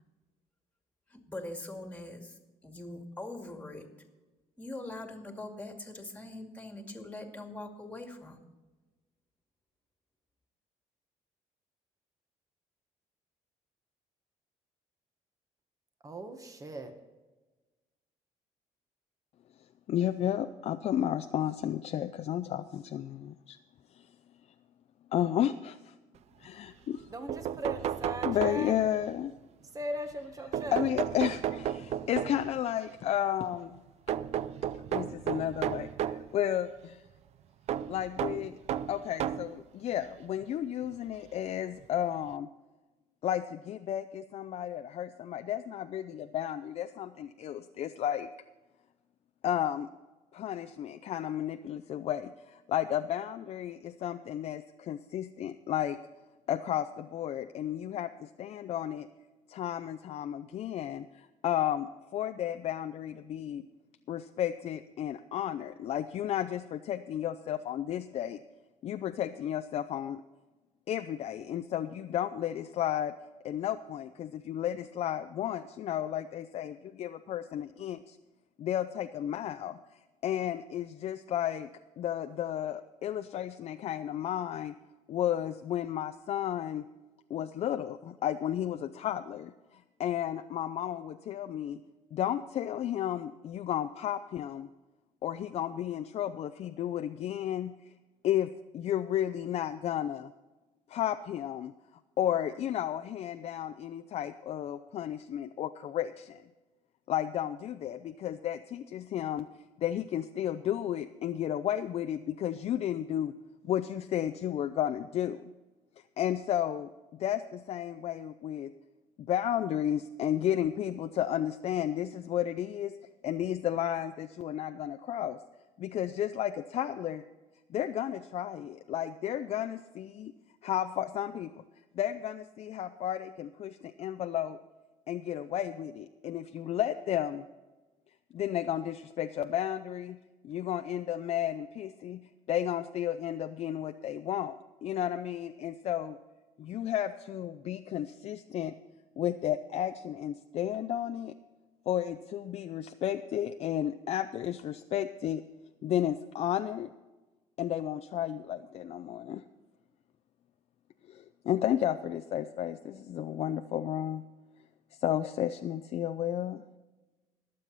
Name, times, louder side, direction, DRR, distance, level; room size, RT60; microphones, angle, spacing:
voice 1, 1.1-3.9 4.6-8.4, left 2 dB, 10° left, 4 dB, 2.3 m, -42 dB
voice 2, 16.0-16.9 27.1-28.7 29.7-30.8, right 1 dB, 25° right, 6 dB, 1.6 m, -38 dB
voice 3, 19.9-23.6 23.9-24.1 25.1-25.9 26.4-27.1 28.2-29.3 30.7-33.8 34.9-37.0 37.9-38.6 38.9-42.5 43.2-48.3 49.4-49.9 50.3-56.0 56.5-59.1 59.5-63.6 64.1-68.4 68.8-70.2 70.9-73.1 73.4-78.2 78.6-79.8 80.2-81.7 82.0-84.7 85.1-86.8 87.3-91.8 92.1-94.7 95.2-97.9 98.2-100.3 100.9-101.7 102.2-106.4 107.1-109.5 109.8-113.3 113.6-115.5 116.2-118.7 119.2-122.9 123.2-125.4 125.8-127.2 127.7-130.3 130.6-131.5 131.9-134.6 135.1-137.4 138.3-140.2 140.4-146.2 146.6-148.7 149.2-151.4 151.9-155.4 155.8-156.9 157.6-159.4 161.1-164.2 165.0-166.6, left 11 dB, 55° left, 8 dB, 0.5 m, -33 dB
sound 1, 27.0-27.1 27.3-29.0 30.5-32.6 34.1-36.3 37.7-39.6 40.4-40.5 41.8-41.9 42.3-42.4, right 10 dB, 55° right, 0.5 m, -33 dB
21.0 x 7.7 x 4.1 m, 1.2 s
cardioid pair, 110°, 13 cm